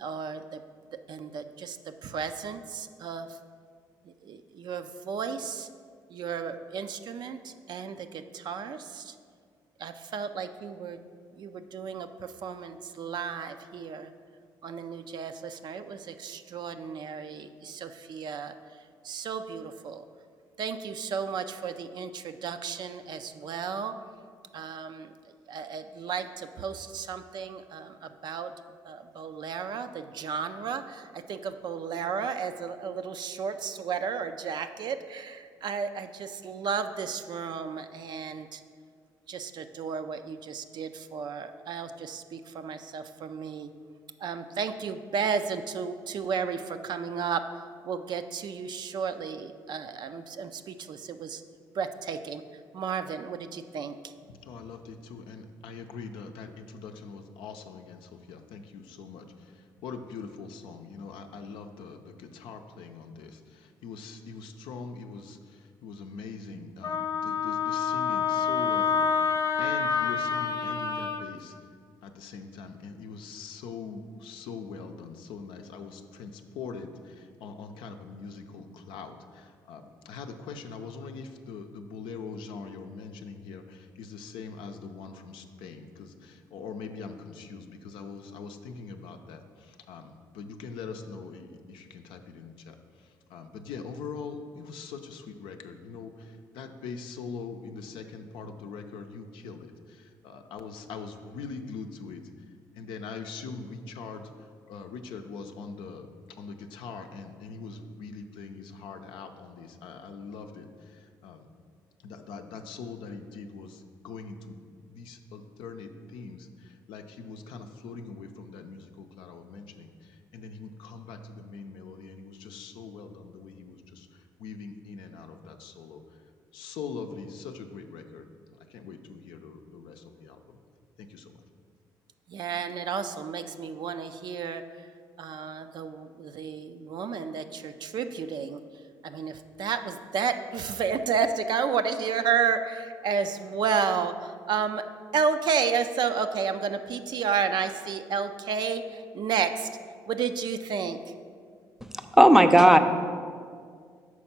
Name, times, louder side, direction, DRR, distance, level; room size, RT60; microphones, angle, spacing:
voice 1, 0.0-0.6 1.1-1.8 2.0-3.3 4.3-5.7 6.1-8.1 8.3-9.0 9.8-11.0 11.4-12.1 12.4-14.1 14.6-18.5 19.1-20.0 20.6-23.9 24.5-25.1 25.5-27.9 28.2-28.5 28.9-31.0 31.3-38.6 39.3-43.7 44.2-47.4 47.9-50.6 50.9-51.4 51.8-52.4 52.7-54.0 132.3-134.6 135.2-138.6 139.0-144.1 144.5-144.8 145.1-149.7 150.1-151.0, right 6 dB, 60° right, 9 dB, 0.4 m, -32 dB
voice 2, 54.4-59.2 59.8-69.1 69.6-71.5 72.0-92.8 93.3-102.2 102.8-104.3 104.7-106.1 106.4-110.7 111.2-111.5 112.0-119.9 120.3-124.1 124.4-126.0 126.5-128.3 128.7-130.6 131.0-131.3, left 5 dB, 80° left, 6 dB, 0.5 m, -42 dB
Wind instrument woodwind instrument, 66.8-71.2, left 6 dB, 45° left, 0.6 m, -27 dB
voice 3, 152.2-152.8, equal, 5° right, 7 dB, 0.5 m, -14 dB
6.0 x 4.3 x 5.8 m, 2.1 s
supercardioid pair, 65°, 8 cm